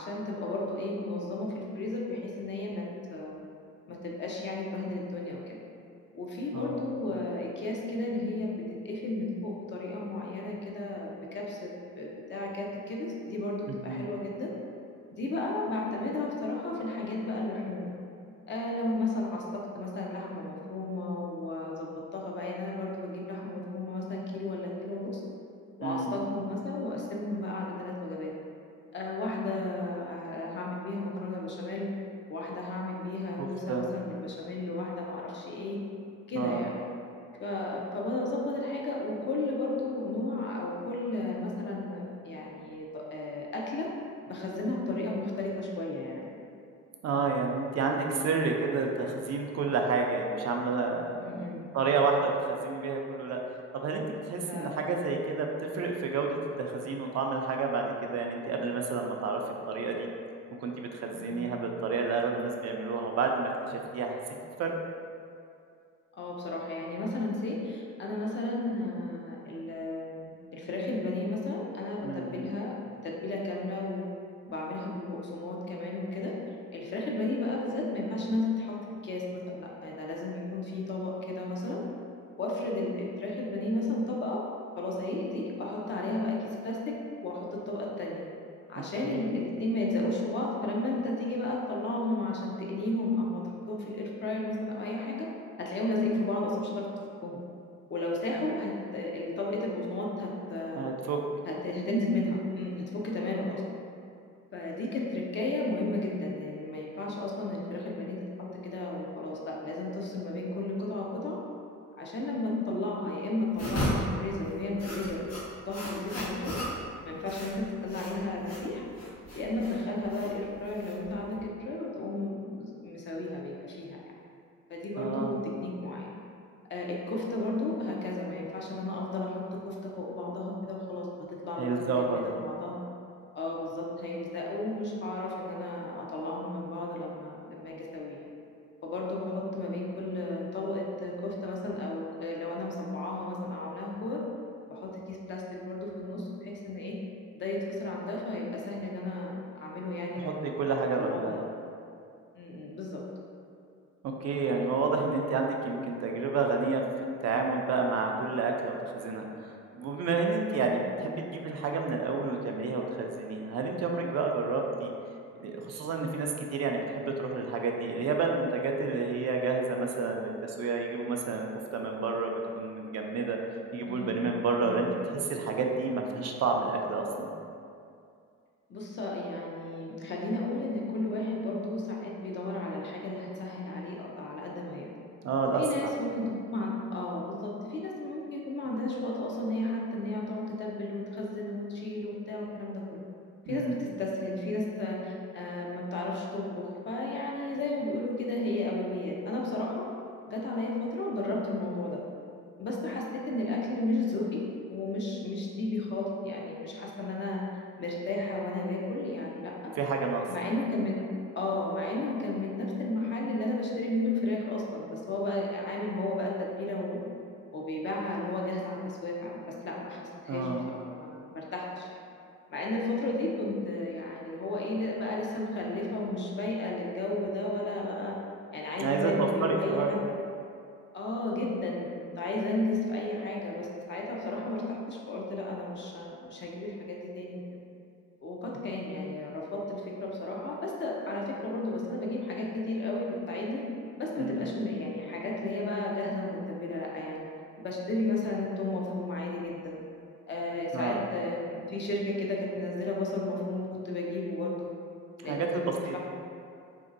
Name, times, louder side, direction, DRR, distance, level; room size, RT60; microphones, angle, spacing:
voice 1, 0.0-3.4 3.9-5.6 6.1-11.7 11.9-14.5 15.1-18.0 18.5-25.2 25.8-28.3 28.9-31.9 32.3-35.8 36.3-36.8 37.4-43.9 44.3-46.3 51.2-51.7 54.4-54.8 61.1-61.5 66.2-72.7 73.0-74.0 74.5-76.3 76.7-78.7 79.0-81.8 82.4-84.4 84.8-86.9 87.2-88.2 88.7-95.3 95.6-96.9 97.2-97.4 97.9-100.9 101.4-103.6 104.5-108.2 108.6-111.4 112.0-115.3 115.7-116.6 117.0-118.8 119.3-124.0 124.7-126.1 126.7-132.8 133.3-138.3 138.8-144.2 144.7-147.0 147.3-150.6 151.0-151.4 152.4-153.0 154.6-154.7 160.5-160.7 173.8-174.2 174.6-174.8 178.7-184.9 185.6-193.0 193.5-199.8 200.3-202.0 202.6-204.4 204.7-207.4 207.8-209.7 210.3-211.0 211.4-217.1 217.5-221.9 222.5-228.1 228.5-230.0 230.9-237.4 238.2-243.6 244.0-247.3 247.6-249.8 250.3-254.7 255.2-256.0, left 2 dB, 40° left, -2 dB, 0.6 m, -33 dB
voice 2, 6.5-6.9 13.7-14.1 25.8-26.2 33.4-33.9 36.3-36.7 47.0-51.3 51.7-53.4 53.7-59.4 59.7-60.1 60.6-64.2 64.6-64.7 72.0-72.5 89.0-89.3 100.7-101.2 113.6-114.0 124.9-125.4 131.6-132.3 150.1-151.4 154.0-156.8 157.2-164.9 165.3-171.5 171.7-173.4 173.7-177.3 185.2-185.9 193.5-193.8 209.7-210.2 220.3-220.6 228.8-229.9 244.2-244.5 250.7-251.0 255.2-256.0, right 4 dB, 60° right, 2 dB, 0.4 m, -30 dB
sound 1, 113.5-121.4, equal, 55° left, 1.0 m, -36 dB
3.0 x 2.6 x 2.5 m, 2.4 s
cardioid pair, 90°, 30 cm